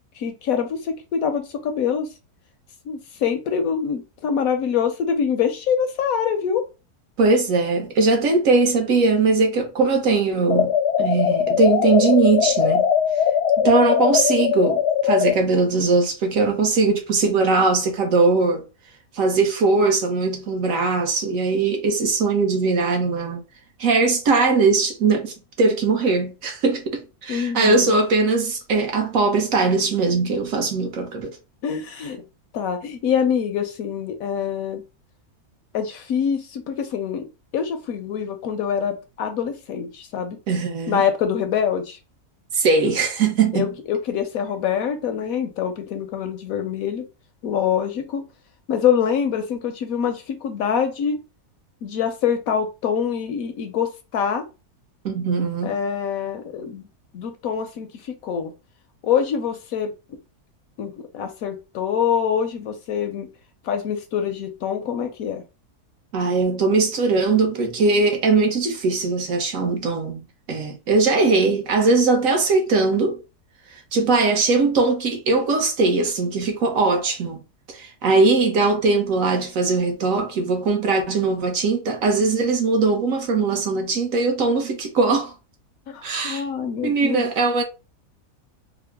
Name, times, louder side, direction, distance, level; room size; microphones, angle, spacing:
voice 1, 0.1-2.1 2.9-6.7 27.3-28.0 31.6-32.2 32.5-34.8 35.7-37.3 37.5-40.4 40.9-42.0 43.5-47.0 47.4-48.2 48.7-51.2 51.8-54.4 55.6-56.9 57.1-58.5 59.0-59.9 60.8-63.3 63.6-65.4 85.9-87.2, left 7 dB, 70° left, 0.9 m, -25 dB
voice 2, 7.2-10.7 11.0-12.9 13.6-18.6 19.1-23.4 23.8-31.4 40.5-41.0 42.5-43.7 55.0-55.7 66.1-70.2 70.5-73.2 73.7-77.4 77.7-85.3 86.0-86.5 86.8-87.6, right 3 dB, 65° right, 1.1 m, -20 dB
sound 1, 10.5-15.4, left 8 dB, 90° left, 1.2 m, -20 dB
3.6 x 2.0 x 3.4 m
omnidirectional pair, 1.7 m